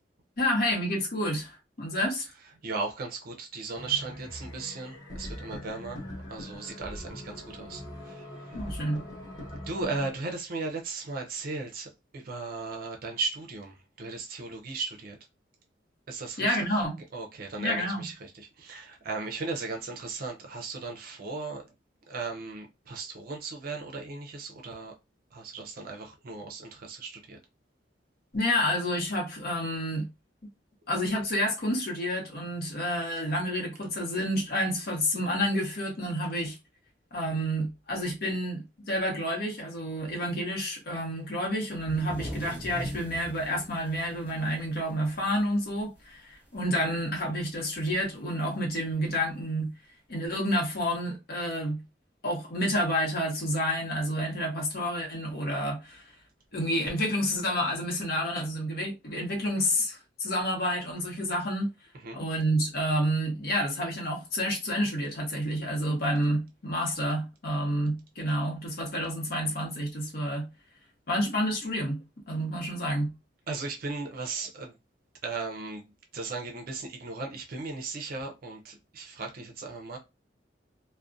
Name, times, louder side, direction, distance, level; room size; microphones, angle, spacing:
voice 1, 0.4-2.3 8.5-9.0 16.4-17.0 17.6-18.0 28.3-30.1 30.9-36.6 37.1-49.7 50.1-51.8 52.2-56.0 56.5-61.7 62.1-70.5 71.1-72.0 72.3-73.1, equal, 55° left, 0.8 m, -29 dB
voice 2, 2.6-6.0 6.3-8.6 9.6-15.2 16.1-16.6 17.1-21.6 22.1-24.9 25.3-27.4 62.0-62.2 73.5-74.7 75.2-75.8 76.1-80.0, right 3 dB, 55° right, 0.5 m, -36 dB
The Mind Lives on, 3.7-10.1, left 1 dB, 20° left, 0.9 m, -42 dB
sound 1, 41.8-45.5 45.8-46.0 46.3-46.8 47.9-48.0 49.1-49.2, equal, 10° right, 0.8 m, -41 dB
2.3 x 2.1 x 2.5 m
head